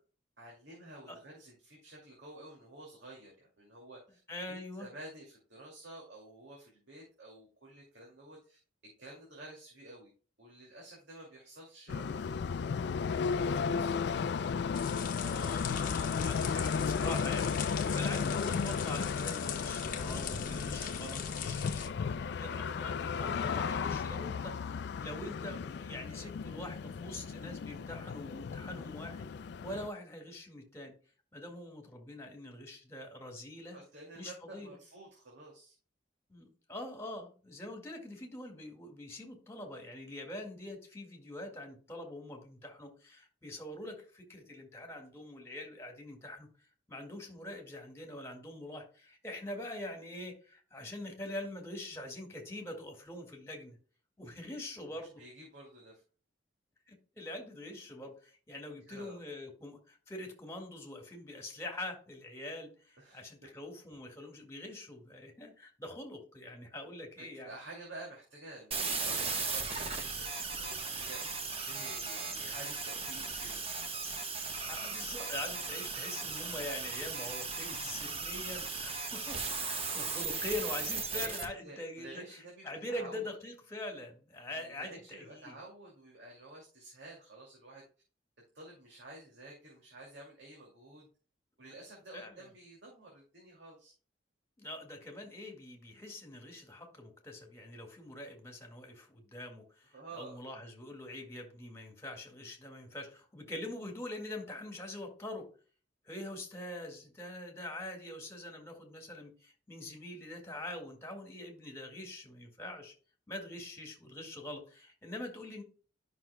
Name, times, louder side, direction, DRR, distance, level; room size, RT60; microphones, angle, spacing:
voice 1, 0.4-4.2 4.5-8.6 9.0-10.1 10.4-12.5 13.1-14.3 33.7-35.7 54.9-56.0 58.9-59.2 63.0-63.2 67.2-71.4 71.7-73.6 81.1-83.3 84.5-87.8 88.5-91.1 91.6-93.9 99.9-100.4, right 2 dB, 70° right, -2 dB, 2.4 m, -51 dB
voice 2, 4.3-4.9 15.0-29.3 29.6-30.9 31.3-33.8 34.2-34.8 36.3-46.5 46.9-53.8 54.2-55.2 56.9-67.5 74.4-85.6 92.1-92.5 94.6-105.5 106.1-112.9 113.3-115.6, left 1 dB, 15° left, 2 dB, 1.9 m, -44 dB
sound 1, 11.9-29.9, left 6 dB, 65° left, 0.3 m, -34 dB
sound 2, 14.7-21.9, left 7 dB, 45° left, 0.9 m, -41 dB
sound 3, 68.7-81.4, right 4 dB, 30° right, 1.1 m, -37 dB
11.0 x 5.9 x 2.2 m, 0.38 s
head